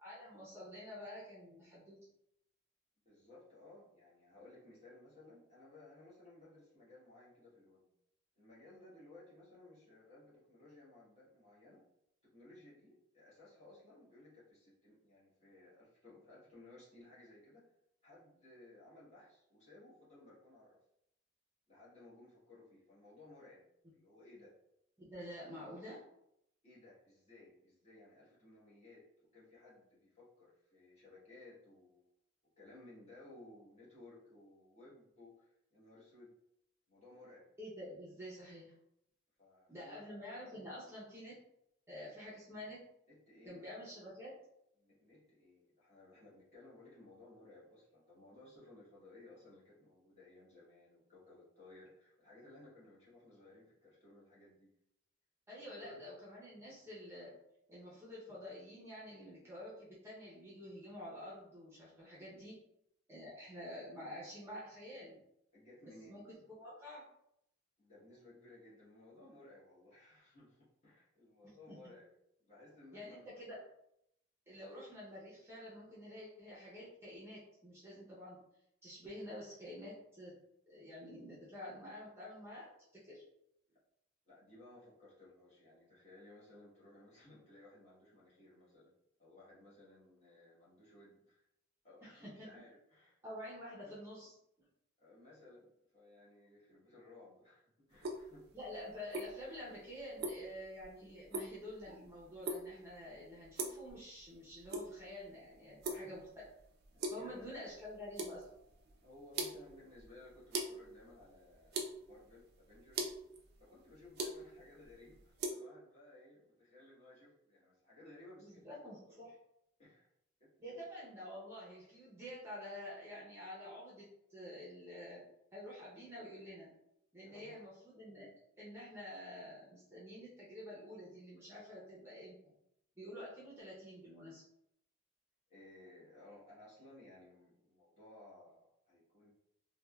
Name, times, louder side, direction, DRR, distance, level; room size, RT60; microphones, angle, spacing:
voice 1, 0.0-2.0 25.0-26.0 37.6-38.7 39.7-41.4 41.9-42.8 43.4-44.4 55.5-57.4 57.7-62.6 63.1-65.2 66.0-67.0 71.7-71.8 72.9-73.6 74.5-78.4 78.8-80.3 80.7-83.2 92.0-92.5 93.2-94.7 98.5-106.5 107.1-108.5 118.4-119.3 120.6-125.2 125.5-126.7 127.1-132.4 133.0-134.4, left 1 dB, 15° right, -7 dB, 0.7 m, -49 dB
voice 2, 3.0-7.9 8.4-11.8 12.2-17.7 18.0-20.8 21.7-24.5 26.6-32.1 32.6-36.3 36.9-37.5 39.4-40.0 43.1-43.7 44.8-54.7 55.5-56.0 65.5-66.2 67.8-72.1 72.4-73.4 74.5-74.6 83.7-83.8 84.2-88.9 89.2-91.5 91.8-93.2 93.7-93.9 95.0-98.5 106.9-107.7 109.0-113.1 113.6-119.1 119.8-120.1 120.4-120.8 127.2-127.6 135.5-139.3, left 2 dB, 35° left, -8 dB, 1.2 m, -59 dB
sound 1, 97.9-115.5, right 2 dB, 50° right, 0.4 m, -44 dB
3.4 x 2.3 x 2.2 m, 0.77 s
head